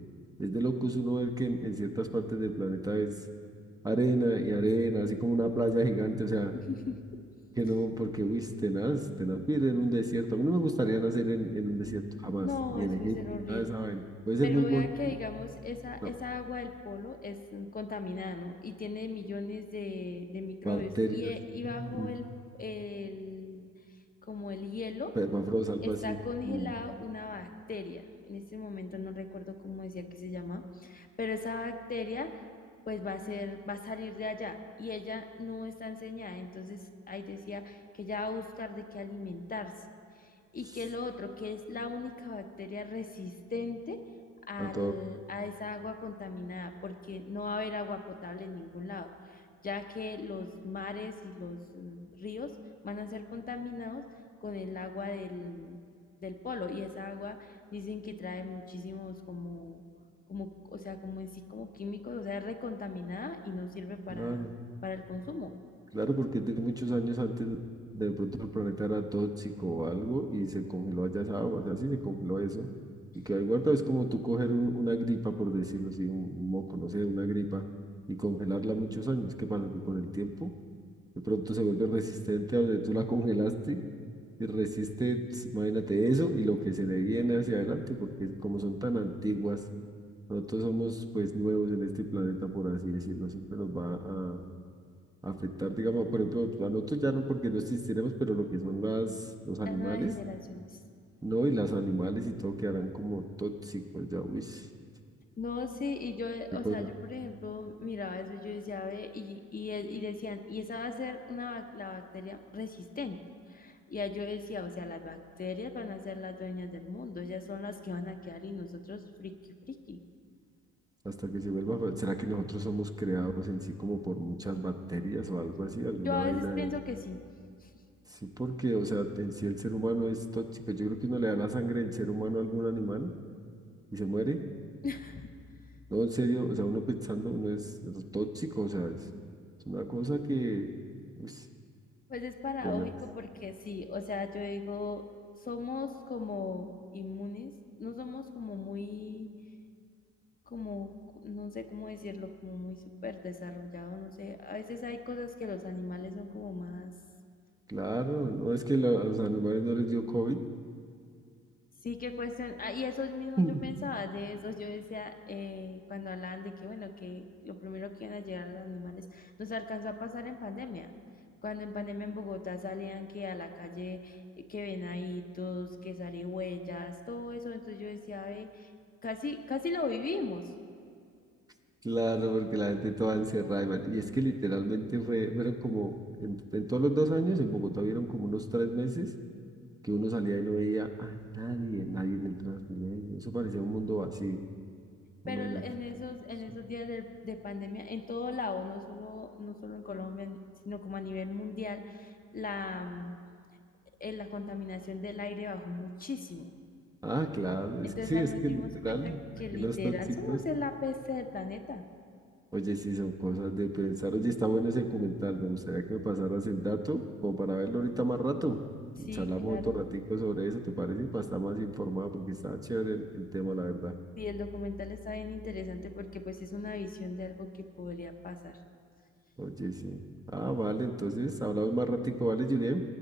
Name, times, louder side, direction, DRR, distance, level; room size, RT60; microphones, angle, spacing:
voice 1, 0.4-3.1 3.8-6.5 7.6-13.2 13.5-15.1 16.0-16.1 20.6-21.2 21.6-22.1 25.1-26.2 26.5-26.7 44.6-44.9 64.1-64.5 65.9-67.6 67.9-72.7 73.2-77.6 78.1-80.5 81.2-83.8 84.4-89.6 90.3-94.4 95.2-100.1 101.2-104.7 106.6-106.9 121.0-126.7 128.1-133.1 133.9-134.4 135.9-139.0 139.7-140.7 141.2-141.5 142.6-142.9 157.7-160.4 163.4-163.7 181.8-185.9 186.2-189.1 189.8-194.4 195.2-195.6 196.5-196.6 207.0-209.2 209.5-209.9 210.3-210.4 212.5-218.6 219.0-223.9 229.4-232.8, right 2 dB, 10° right, 5 dB, 0.7 m, -31 dB
voice 2, 6.5-7.2 11.8-12.0 12.4-13.7 14.4-22.2 22.5-23.7 24.2-25.1 25.8-32.3 32.9-39.7 40.2-44.0 44.5-52.5 52.8-54.0 54.4-55.8 56.2-59.8 60.3-64.4 64.8-65.5 99.7-100.8 105.4-113.2 113.5-119.3 119.6-120.0 126.0-127.2 127.6-127.7 134.8-135.3 142.1-145.0 145.4-147.5 147.8-149.3 150.5-151.0 151.2-156.9 161.8-170.9 171.4-174.2 174.5-178.7 179.0-180.5 195.3-200.4 200.7-203.2 204.0-206.5 207.8-211.8 219.0-219.8 224.2-228.6, left 4 dB, 30° left, 6 dB, 0.8 m, -38 dB
19.0 x 8.5 x 4.0 m, 2.2 s
cardioid pair, 90°, 30 cm